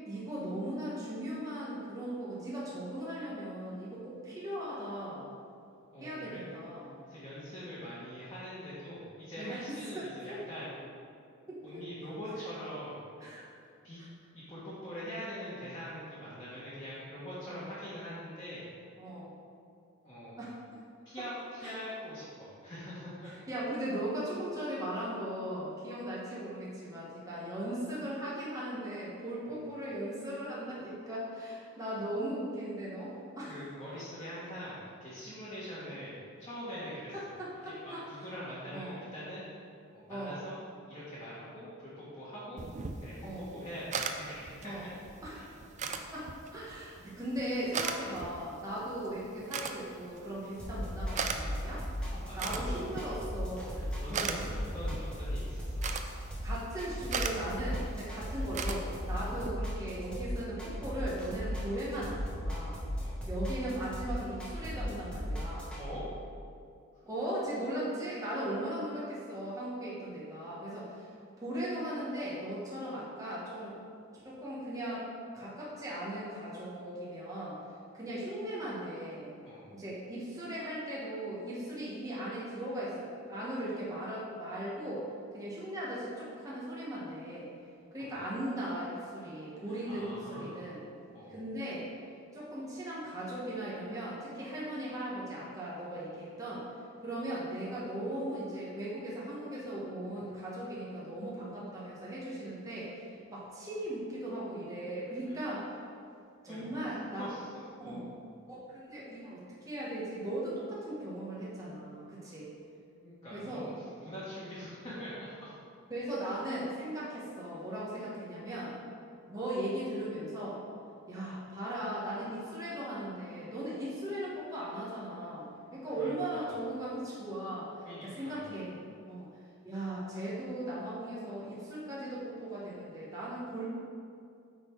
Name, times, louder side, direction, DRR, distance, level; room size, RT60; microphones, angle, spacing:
voice 1, 0.0-5.4 6.0-7.0 9.4-10.4 11.5-11.9 13.2-13.4 14.0-14.1 17.5-17.6 19.0-19.3 20.4-20.6 21.2-21.3 21.6-21.7 23.2-33.6 37.1-38.2 38.7-39.0 40.1-40.4 43.2-43.5 44.6-44.9 45.2-45.5 45.9-51.8 52.3-54.4 56.4-62.8 63.3-65.8 67.0-71.1 71.4-73.8 74.1-75.1 75.3-77.6 77.9-79.3 79.7-85.0 85.3-87.5 87.9-90.8 91.3-91.9 92.3-96.7 97.0-105.7 106.4-107.3 107.8-108.0 108.5-112.5 113.3-113.7 115.9-118.8 119.3-120.6 121.1-127.7 128.0-129.3 129.6-133.6, right 1 dB, 15° right, -7 dB, 1.4 m, -38 dB
voice 2, 5.9-6.5 7.0-10.7 11.6-13.0 13.8-14.0 14.3-18.6 20.0-20.4 21.0-23.3 33.5-37.1 37.6-39.4 39.9-40.6 40.9-42.6 43.0-44.7 45.3-45.5 52.1-53.0 53.7-54.3 54.7-55.8 63.0-63.2 65.5-66.1 79.4-79.7 88.0-88.1 89.9-90.6 91.1-91.3 105.3-105.4 106.5-106.7 107.2-107.5 107.8-108.0 113.0-115.5 126.0-126.1 126.4-126.5 127.8-128.4, equal, 20° left, -12 dB, 1.6 m, -43 dB
sound 1, 42.6-59.5, right 5 dB, 35° right, 0.3 m, -40 dB
sound 2, 50.6-65.8, equal, 5° left, 1.2 m, -37 dB
8.8 x 4.0 x 4.7 m, 2.4 s
head